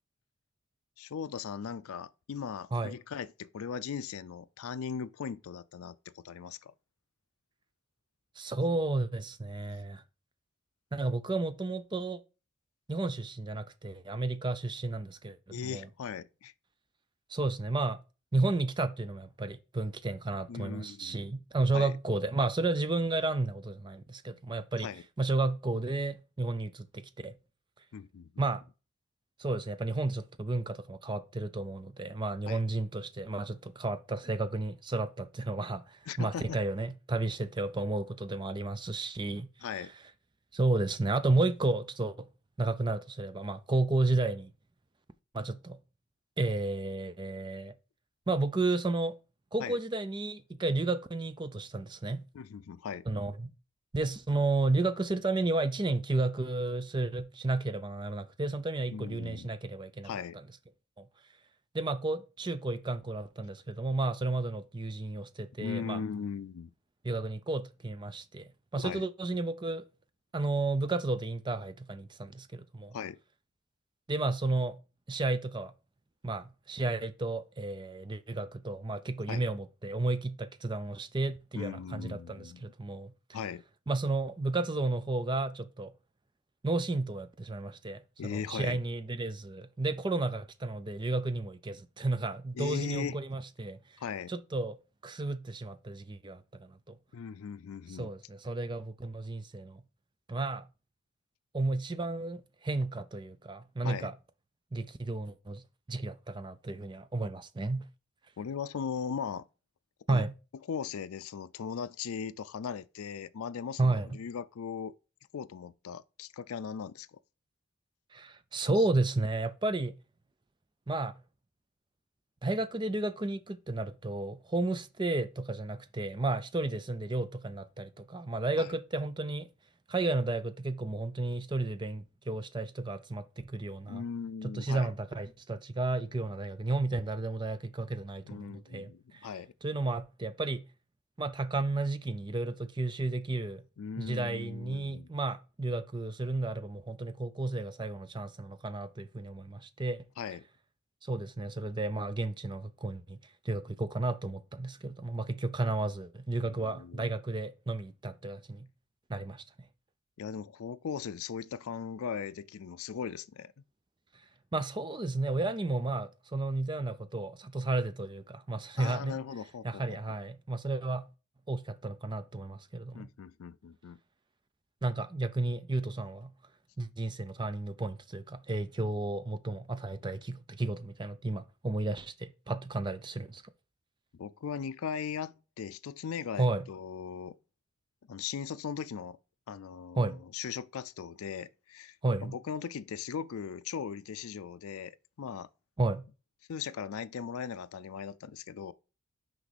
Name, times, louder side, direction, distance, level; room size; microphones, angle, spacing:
voice 1, 1.0-6.7 15.5-16.5 20.5-21.2 21.7-21.9 24.8-25.0 27.9-28.5 32.5-32.6 36.1-36.6 39.6-39.9 49.6-49.8 52.3-53.1 58.9-59.5 60.0-60.4 65.6-66.7 68.8-69.1 72.9-73.2 79.3-79.4 81.5-82.6 83.3-83.6 88.2-88.8 92.5-93.2 94.0-94.3 97.1-98.1 103.8-104.1 108.4-109.5 110.1-110.2 110.7-114.9 115.3-117.1 128.6-128.8 133.9-134.9 138.2-139.5 143.8-145.1 150.2-150.4 156.4-157.1 160.2-163.5 168.8-170.0 172.9-174.0 184.1-187.4 188.1-189.2 189.5-192.0 192.2-195.5 196.5-198.7, left 7 dB, 80° left, 0.4 m, -39 dB
voice 2, 8.4-10.0 10.9-12.2 12.9-15.9 17.3-18.0 18.3-24.9 25.2-27.3 28.4-28.6 29.4-39.5 39.8-39.9 40.5-42.3 42.6-44.5 45.3-45.8 46.4-47.7 48.3-49.1 49.5-52.2 53.1-53.5 53.9-60.1 61.0-61.1 61.7-66.0 67.0-69.8 70.3-73.0 74.1-74.8 75.1-75.7 76.2-83.1 83.9-85.9 86.6-93.8 94.3-94.8 95.0-96.9 97.9-99.8 100.3-100.7 101.5-104.1 104.7-105.6 105.9-107.8 110.1-110.3 113.8-114.1 118.1-120.0 120.9-121.1 122.4-129.5 129.9-134.0 134.4-139.3 139.6-140.6 141.2-143.6 144.0-150.1 151.0-153.2 153.4-158.7 159.1-159.4 164.5-169.1 169.6-171.1 171.5-173.1 174.8-176.3 176.8-183.4 186.4-186.6 190.0-190.2 192.0-192.4 195.8-196.0, right 2 dB, 20° right, 0.4 m, -32 dB
6.1 x 5.2 x 3.4 m
head